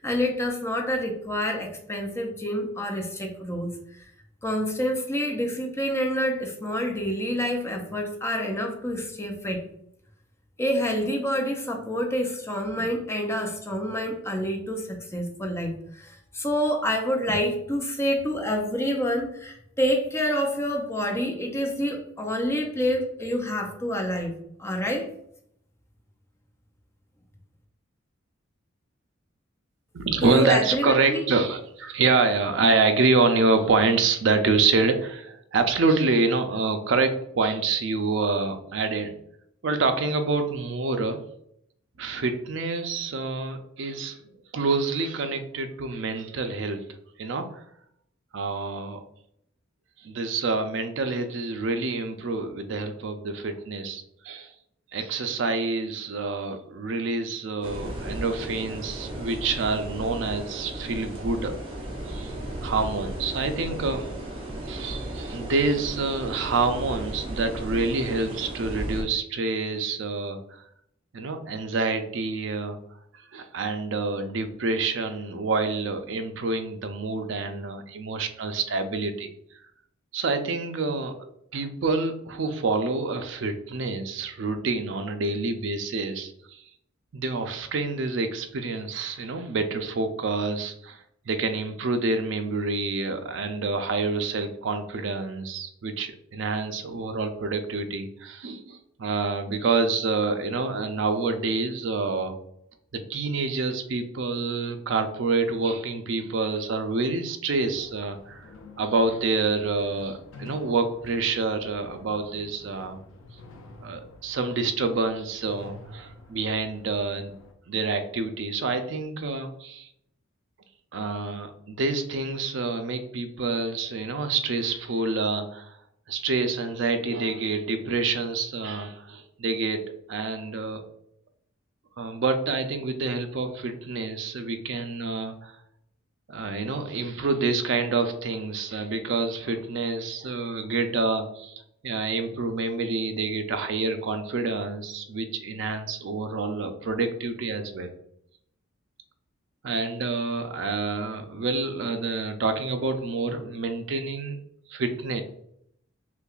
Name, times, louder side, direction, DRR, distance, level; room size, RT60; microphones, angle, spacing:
voice 1, 0.0-4.1 4.4-9.6 10.6-25.1 30.2-31.2, equal, 15° left, 2 dB, 0.5 m, -27 dB
voice 2, 29.9-39.1 39.6-41.2 42.0-46.8 47.2-47.6 48.3-49.0 50.0-54.5 54.9-61.5 62.1-62.3 62.6-64.1 64.7-70.6 71.1-72.8 73.3-79.3 80.1-86.6 87.1-102.3 102.9-108.5 108.8-113.0 113.8-117.3 117.7-119.9 120.9-125.7 126.1-129.8 130.1-130.8 132.0-135.5 136.3-147.9 149.6-154.4 154.7-155.2, right 3 dB, 65° right, 7 dB, 0.5 m, -27 dB
sound 1, 57.6-69.0, right 1 dB, 25° right, 0.8 m, -35 dB
sound 2, 107.5-117.5, left 2 dB, 85° left, 0.6 m, -49 dB
5.7 x 2.3 x 2.4 m, 0.73 s
head